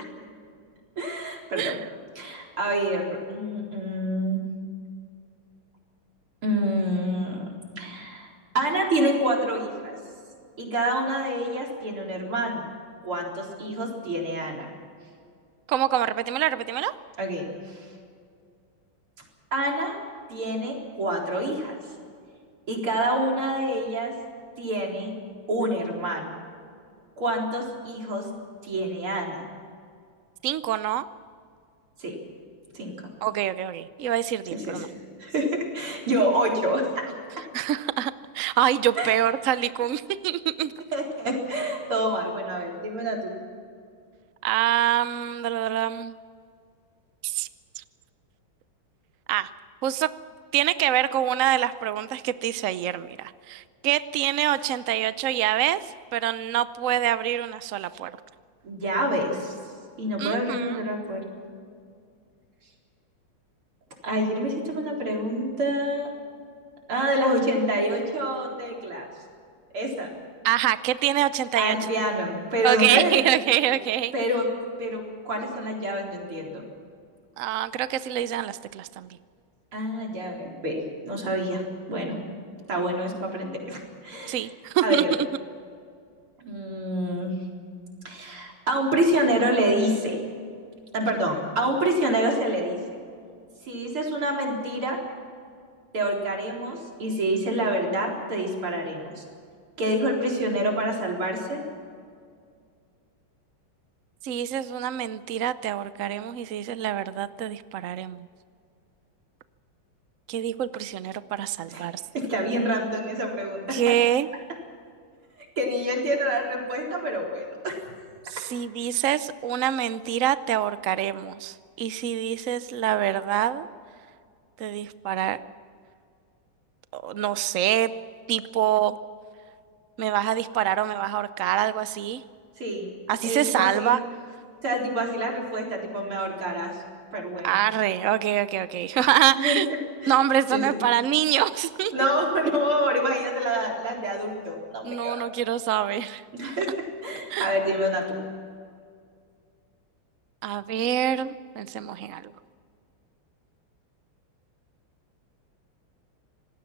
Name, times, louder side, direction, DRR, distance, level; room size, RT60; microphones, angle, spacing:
voice 1, 1.0-1.8 2.2-4.4 6.4-7.5 7.8-9.9 10.6-12.7 13.0-14.7 17.2-17.9 19.5-20.0 20.3-21.7 22.7-24.1 24.6-25.1 25.5-26.4 27.2-28.3 28.6-29.4 32.0-32.1 32.7-33.1 34.5-34.9 35.2-37.4 39.0-39.2 40.9-43.4 58.6-59.5 60.0-61.3 64.0-66.1 66.9-69.1 69.7-70.1 71.5-73.1 74.1-74.5 74.8-76.6 79.7-81.6 81.9-82.2 82.7-84.5 84.8-85.1 86.4-87.3 88.0-90.2 90.9-92.8 93.7-95.0 95.9-99.1 99.8-101.6 111.7-111.9 112.1-113.9 115.6-117.8 132.6-132.9 133.2-134.0 134.6-136.8 137.1-137.6 139.3-139.6 140.0-140.1 140.5-140.8 141.9-145.2 146.3-146.7 147.0-148.2, right 1 dB, 90° right, 0 dB, 4.9 m, -27 dB
voice 2, 15.7-16.9 30.4-31.0 33.2-34.9 37.5-40.7 44.4-46.1 47.2-47.5 47.8-47.9 49.3-49.5 49.8-50.1 50.5-55.8 56.1-58.1 60.2-60.8 70.4-71.9 72.6-74.1 77.4-79.2 84.3-85.3 104.2-108.3 110.3-112.0 113.7-114.3 118.3-123.7 124.6-125.4 126.9-127.9 128.3-128.9 130.0-132.2 133.1-134.0 137.4-139.7 140.1-141.9 144.8-146.6 147.3-147.5 150.4-152.2, right 12 dB, 70° right, 14 dB, 0.7 m, -25 dB
26.5 x 19.0 x 6.0 m, 2.2 s
omnidirectional pair, 2.3 m